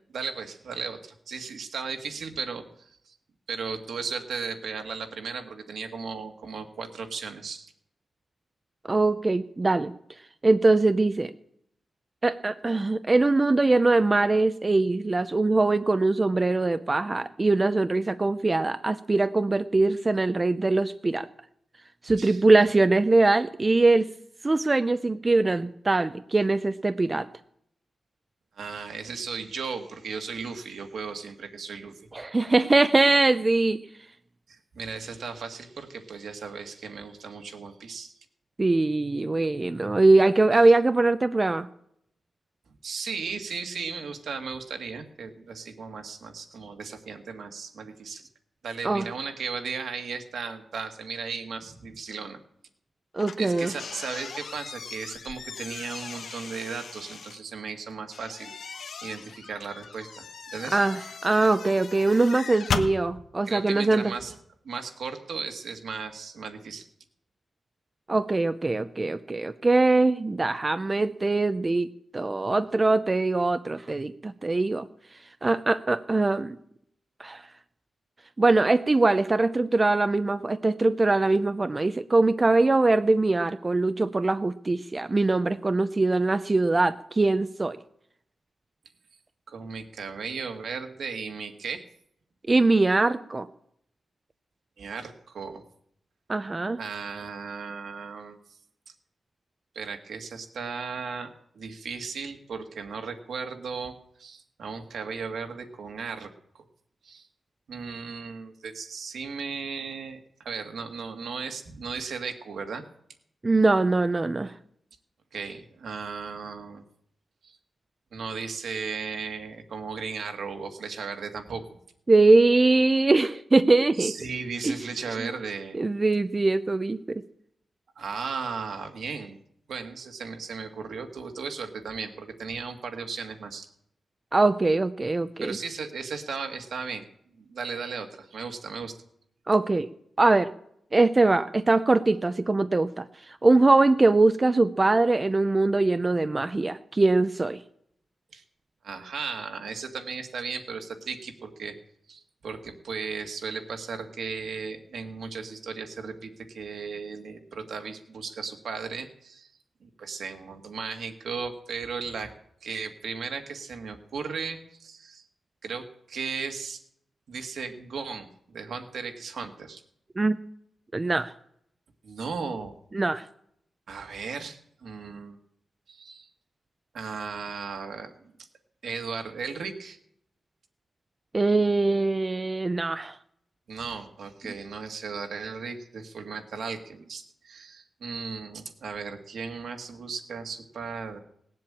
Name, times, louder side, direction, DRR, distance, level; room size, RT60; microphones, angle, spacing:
voice 1, 0.1-3.2 3.5-7.7 22.2-22.4 28.6-31.9 34.5-38.1 40.5-40.7 42.8-48.2 48.6-52.4 53.4-58.5 59.0-60.3 60.5-60.8 63.5-64.4 64.6-66.9 89.5-91.8 94.8-95.6 96.8-98.4 99.7-103.9 104.2-106.6 107.0-107.3 107.7-112.8 115.3-116.8 117.4-117.6 118.1-121.6 124.0-125.8 128.0-129.4 129.7-133.7 135.4-137.1 137.4-139.0 148.3-148.4 148.8-151.7 152.1-159.5 159.8-162.3 162.6-165.3 165.6-166.8 167.3-169.8 172.0-172.7 173.9-175.4 175.9-176.3 176.9-178.3 178.8-180.0 183.7-191.2, right 5 dB, 75° right, 5 dB, 2.0 m, -36 dB
voice 2, 8.9-9.9 10.4-11.3 12.2-21.3 22.0-24.1 24.4-27.3 32.1-33.8 38.6-41.7 48.8-49.1 53.1-53.7 60.7-64.1 68.1-71.9 72.1-74.9 75.4-76.6 77.2-77.4 78.4-87.8 92.5-93.5 96.3-96.8 113.4-114.5 122.1-124.1 124.6-124.7 125.2-125.3 125.7-127.2 134.3-135.6 139.5-139.9 140.2-140.5 140.9-147.6 170.2-170.4 170.9-171.3 172.9-173.3 181.3-183.2, right 2 dB, 25° right, 10 dB, 0.6 m, -22 dB
sound 1, 53.2-57.4 58.1-62.9, left 5 dB, 65° left, 1.2 m, -37 dB
18.5 x 7.7 x 8.7 m, 0.72 s
wide cardioid pair, 100°, 0 cm